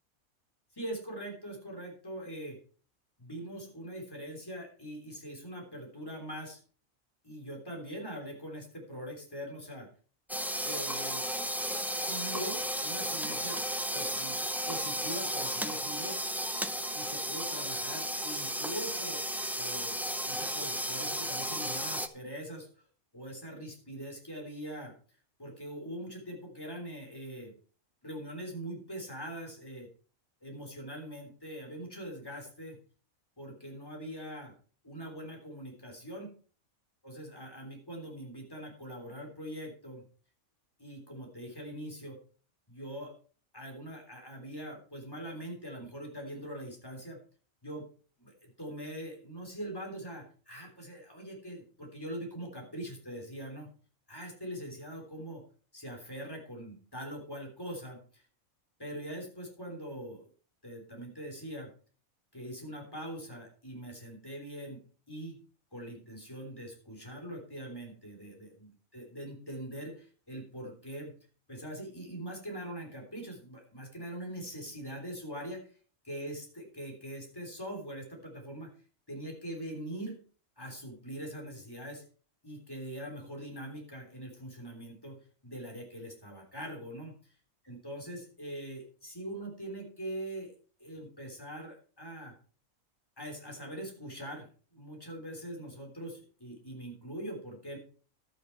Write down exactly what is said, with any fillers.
Sí, es correcto, es correcto. Eh, vimos una diferencia y, y se hizo una apertura más. Y yo también hablé con este proveedor externo, o sea, eh, hubo una experiencia pues, positiva, por así decirlo, y se pudo trabajar incluso eh, esa condiciones que también se llevaban las perezas o esa rispidez que había, porque hubo mucho tiempo que eran eh, eh, reuniones muy pesadas eh, emocionalmente, había mucho desgaste porque no había una buena comunicación. Entonces, a, a mí cuando me invitan a colaborar al proyecto, y como te dije al inicio, yo alguna a- había, pues malamente, a lo mejor ahorita viéndolo a la distancia, yo eh, tomé, no sé el bando, o sea, ah, pues, eh, oye, que, porque yo lo vi como caprichos, te decía, ¿no? Ah, este licenciado, cómo se aferra con tal o cual cosa. Pero ya después cuando te- también te decía que hice una pausa y me senté bien y con la intención de escucharlo activamente, de, de- de- de entender el por qué pensaba así, y, y más que nada no eran caprichos, ma- más que nada era una necesidad de su área que este, que, que este software, esta plataforma, tenía que venir a suplir esas necesidades y que diera mejor dinámica en el funcionamiento del área que él estaba a cargo, ¿no? Entonces, eh, sí uno tiene que empezar a, a es- a saber escuchar. Muchas veces nosotros, y, y me incluyo, ¿por qué?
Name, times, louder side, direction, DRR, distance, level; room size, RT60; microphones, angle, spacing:
voice 1, 0.7-2.6 3.2-6.6 7.2-9.9 10.5-11.3 12.1-14.4 14.6-16.2 16.9-22.8 23.1-24.9 25.4-27.5 28.0-29.9 30.4-32.8 33.4-34.5 34.8-36.3 37.0-40.0 40.8-42.2 42.7-43.1 43.5-47.2 47.6-47.9 48.2-53.7 54.1-55.4 55.7-58.2 58.8-60.3 60.6-61.7 62.3-64.8 65.1-65.4 65.7-71.1 71.5-75.6 76.0-78.7 79.1-80.2 80.6-82.0 82.4-85.2 85.4-87.3 87.6-90.5 90.8-92.3 93.2-97.8, right 1 dB, 15° left, 0 dB, 3.5 m, -42 dB
sound 1, 10.3-22.1, equal, ahead, 0.5 m, -34 dB
12.0 x 9.2 x 4.6 m, 0.40 s
omnidirectional pair, 1.5 m